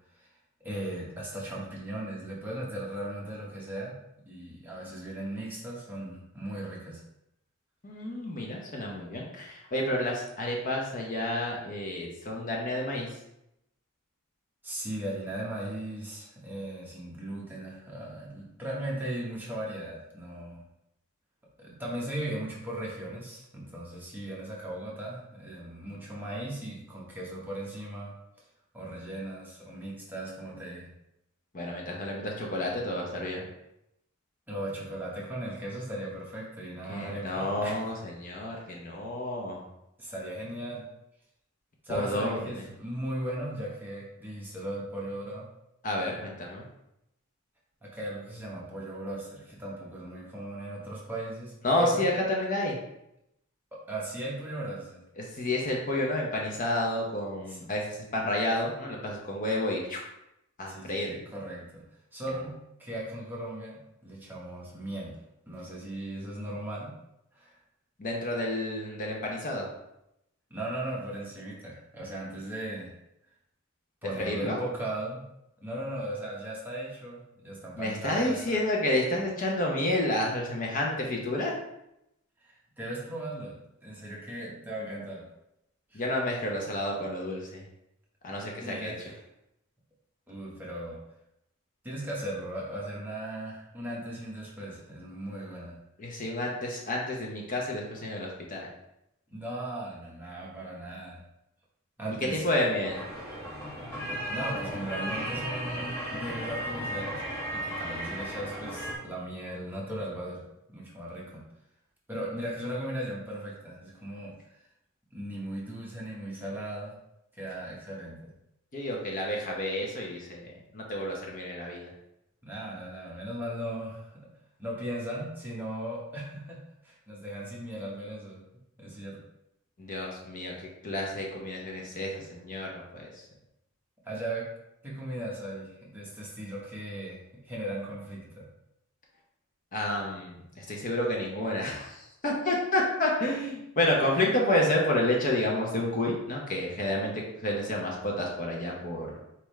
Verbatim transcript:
eh, hasta champiñones, le puedes meter realmente lo que sea y a veces vienen mixtas, son muy ricas. Mm, mira, suena muy bien. Oye, pero las arepas allá eh, son de harina de maíz. Sí, de harina de maíz, eh, sin gluten, ah, realmente hay mucha variedad, ¿no? También se divide mucho por regiones, entonces si vienes acá a Bogotá, eh, mucho maíz y con queso por encima, o rellenas, o mixtas, como te dije. Bueno, mientras no le metas chocolate, todo va a estar bien. O de chocolate con el queso estaría perfecto y una Que arepa no, señor, que no. estaría genial. ¿Sabes Por también que es dónde. muy bueno, ya que dijiste lo del pollo dorado? A ver, cuéntame. Acá hay algo que se llama pollo broster, que tampoco es muy común en otros países, No, sí, pero acá también hay. así hay pollo broster. Es- Sí, es el pollo, ¿no? Empanizado con, a veces es pan rallado, ¿no? Lo pasas con huevo y ¡chu! A Sí, sí, sí, freír. correcto. Solo que acá en Colombia le echamos miel. No sé si eso es normal. Dentro del, del empanizado, No, no, no, por encimita. O sea, antes de de ponerle el freírlo. bocado. No, no, no, o sea, ya está hecho, ya está Me estás empanizado, ya diciendo está. que le estás echando miel a semejante fritura. Debes probarlo. En serio que te va a encantar. Yo no mezclo lo salado con lo dulce, a no ser que sea ketchup. Eh, uy, pero tienes que hacerlo. Va va a ser una, un antes y un después. Es muy bueno. Hice un antes, antes de mi casa y después en el hospital. No, no, nada, para nada. ¿Y qué tipo Antes, de miel? no, pues generalmente son mieles artificiales, porque también si le echas, pues la miel natural va a ser mucho más rico. Pero mira que es una combinación perfecta, es como ni muy dulce ni muy salada, queda excelente. Yo digo que la abeja ve eso y dice, no te vuelvo a hacer miel en la vida. Nada, nada, nada, menos mal no, no piensan, sino nos dejan sin miel al menos eso, es cierto. Dios mío, qué clase de combinación es esa, señor, no puede ser. Allá, ¿qué comidas hay de este estilo que generan conflicto? Am, estoy seguro que ninguna. Bueno, conflicto puede ser por el hecho, digamos, de un cuy, ¿no? Que generalmente suelen ser mascotas por allá, por,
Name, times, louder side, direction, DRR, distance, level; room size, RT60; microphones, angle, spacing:
voice 1, 0.6-4.0 4.3-7.0 14.6-20.6 21.6-28.1 28.7-30.9 34.5-37.9 38.5-38.6 40.0-40.8 41.8-45.5 47.8-51.5 51.8-52.1 53.9-55.0 57.5-57.6 60.7-61.8 62.1-65.2 65.5-66.9 67.3-67.5 70.5-72.9 74.0-75.2 75.6-78.6 82.8-83.5 83.8-85.2 85.9-86.0 88.6-89.1 90.3-91.0 91.8-95.8 99.3-101.2 102.0-102.4 104.3-107.2 107.5-110.4 110.7-111.4 112.1-114.3 115.1-117.0 117.4-118.3 122.4-124.3 124.6-128.4 128.8-129.2 134.0-134.4 134.8-137.2 137.4-138.5, right 1 dB, 10° right, -5 dB, 1.1 m, -37 dB
voice 2, 7.8-13.1 31.5-33.4 36.9-39.6 41.9-42.4 45.8-46.7 51.6-52.8 55.2-60.0 60.6-61.2 68.0-69.7 74.2-74.6 77.8-81.5 85.9-87.6 88.2-88.9 96.0-98.7 102.3-103.0 118.7-121.9 129.8-130.5 130.8-133.2 139.7-149.1, left 1 dB, 40° left, -1 dB, 0.8 m, -30 dB
sound 1, 102.8-108.9, equal, 15° left, 1.5 m, -35 dB
4.4 x 3.5 x 3.1 m, 0.83 s
head